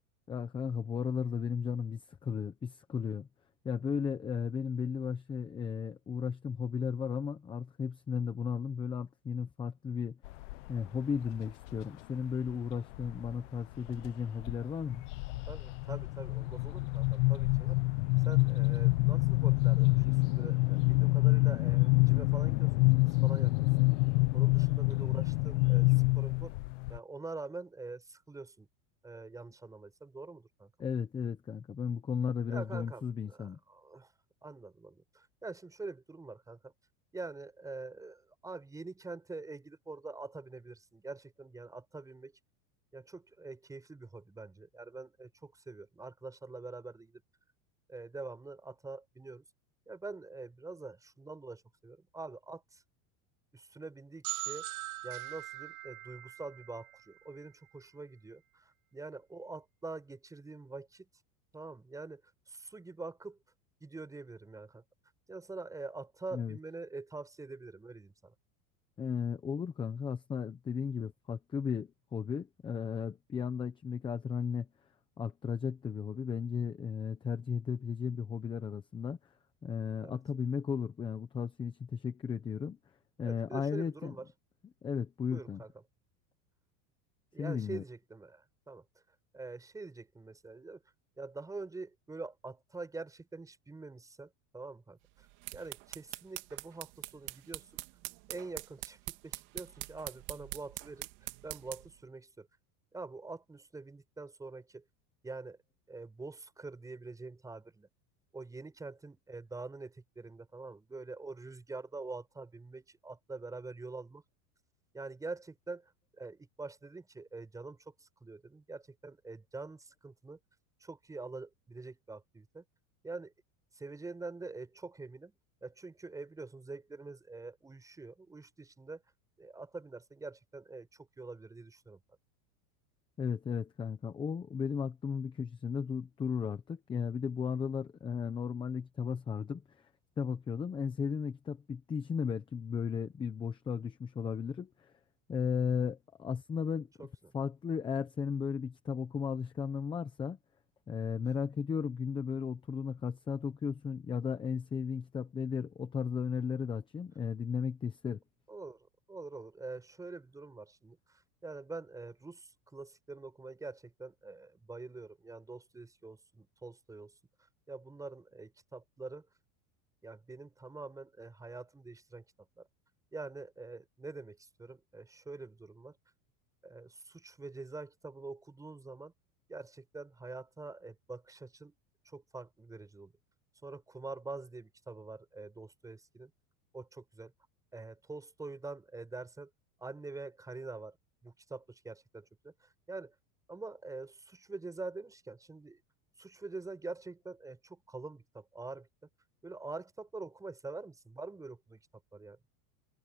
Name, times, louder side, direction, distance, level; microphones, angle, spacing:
voice 1, 0.3-3.3 3.6-10.2 10.7-15.0 30.8-33.6 66.3-66.6 69.0-74.7 75.2-79.2 79.6-82.8 83.2-84.2 84.8-85.6 87.4-87.8 133.2-139.6 140.2-144.9 145.3-147.1 147.3-150.4 150.9-158.2, left 6 dB, 10° left, 0.8 m, -35 dB
Subway rubbles overhead, 10.2-10.8 11.3-11.8 12.5-13.3 13.7-14.1 14.4-27.0, left 27 dB, 55° left, 0.9 m, -27 dB
voice 2, 15.5-17.8 18.2-23.7 24.3-26.5 26.9-28.7 29.0-30.7 32.5-34.1 34.4-36.7 37.1-42.4 42.9-47.2 47.9-49.5 49.9-52.8 53.5-54.7 55.0-61.1 61.5-62.2 62.5-63.4 63.8-64.8 65.3-68.3 80.0-80.2 83.2-84.3 85.3-85.7 87.3-88.8 89.3-90.8 91.2-95.3 95.5-97.7 98.3-101.1 101.4-102.5 102.9-104.8 105.2-105.6 105.9-107.9 108.3-114.2 114.9-120.4 120.8-122.6 123.0-123.3 123.7-125.3 125.6-129.0 129.4-132.0 147.0-147.3 158.5-167.2 167.7-169.3 170.0-172.2 172.6-172.7 173.1-176.0 176.6-179.1 179.5-181.7 182.0-183.1 183.6-186.3 186.7-187.3 187.7-189.5 189.8-191.0 191.2-193.1 193.5-195.8 196.2-198.9 199.4-201.8 202.1-202.4, right 3 dB, 5° right, 6.8 m, -45 dB
sound 1, 54.2-57.9, right 19 dB, 75° right, 2.8 m, -42 dB
sound 2, 95.2-102.0, right 21 dB, 45° right, 2.6 m, -44 dB
supercardioid pair, 170°, 44 cm